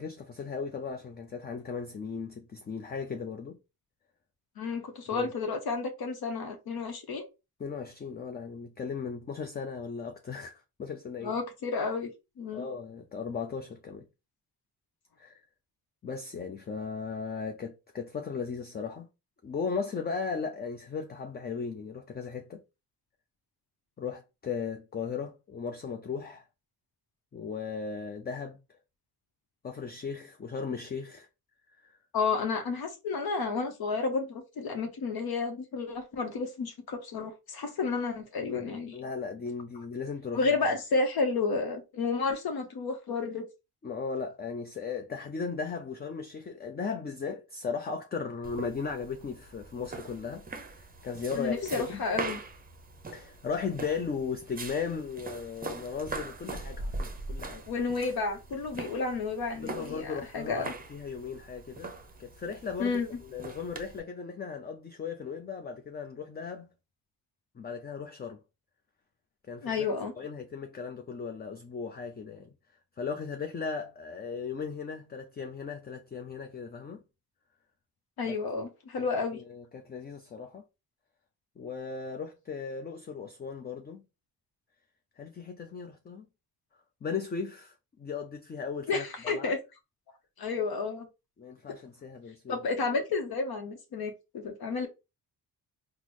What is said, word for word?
فاكرش تفاصيلها قوي طبعا عشان كان ساعتها عندي ثماني سنين ست سنين حاجه كده برضو. امم كنت صغير. انت دلوقتي عندك كام سنة؟ اتنين وعشرين؟ اتنين وعشرين اه، لا يعني بنتكلم من اتناشر سنه ولا اكتر. اتناشر سنه اه، ايه، كتير قوي. مم. اه اربعتاشر كمان. بس يعني فكانت كانت فتره لذيذه الصراحه. جوه مصر بقى لا يعني سافرت حبه حلوين، يعني رحت كذا حته. رحت القاهره ومرسى مطروح ودهب، كفر الشيخ وشرم الشيخ. اه، انا انا حاسه ان انا وانا صغيره برضو رحت الاماكن اللي هي البحر الاحمر دي، بس مش فاكره بصراحه، بس حاسه ان انا تقريبا يعني. لا لا دي دي, دي لازم تروحها وغير بقى دي. الساحل و... ومرسى مطروح برضو. ما اه لا يعني س... تحديدا دهب وشرم الشيخ، دهب بالذات الصراحة أكتر مدينة عجبتني في في مصر كلها كزيارة انا يعني. نفسي اروحها قوي. راحة بال واستجمام ومناظر وكل حاجة، حرفيا كل حاجة. ونويبع كله بيقول عن نويبع ان نويبع برضه هي رحتها، حاجه. قعدت فيها يومين حاجة كده. كانت في رحلة برضه، امم كان نظام الرحلة كده إن إحنا هنقضي شوية في نويبع، بعد كده هنروح دهب، بعد كده هنروح شرم. كان في خلال ايوه اه. اسبوعين هيتم الكلام ده كله ولا اسبوع حاجه كده يعني. فلو كانت الرحله آه، يومين هنا تلات ايام هنا تلات ايام هنا كده، فاهمه؟ ايوه بس اه، حلوه كانت قوي. آه، كانت لذيذه الصراحه. ورحت آه، الاقصر واسوان برضو. هل في حته تانية رحتها؟ بني سويف دي قضيت فيها اول سنه في الجامعه. ايوه اه. ما ينفعش انساها بني طب سويف. اتعاملت ازاي مع الناس هناك؟ بتتعامل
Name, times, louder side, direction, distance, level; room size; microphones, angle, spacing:
voice 1, 0.0-3.6 5.1-5.3 7.6-11.3 12.5-14.1 15.2-15.4 16.0-19.1 19.4-22.6 24.0-26.4 27.3-28.6 29.6-31.3 31.7-31.9 38.9-40.8 43.8-50.4 50.7-52.0 53.1-57.6 59.6-61.9 62.2-66.7 67.6-68.4 69.5-69.9 70.2-72.5 73.0-77.0 78.2-78.3 79.3-80.6 81.6-84.0 85.2-86.2 87.0-89.0 89.3-89.5 91.4-92.6, left 5 dB, 25° left, 0.4 m, -37 dB
voice 2, 4.6-7.3 11.2-12.1 12.4-12.7 32.1-39.0 40.3-43.5 51.4-52.4 57.7-60.7 62.8-63.1 69.6-70.1 78.2-79.4 88.9-89.6 90.4-91.1 92.5-94.9, left 4 dB, 60° left, 0.8 m, -31 dB
sound 1, 48.4-64.0, right 3 dB, 20° right, 0.6 m, -42 dB
3.7 x 2.0 x 3.1 m
cardioid pair, 75°, 42 cm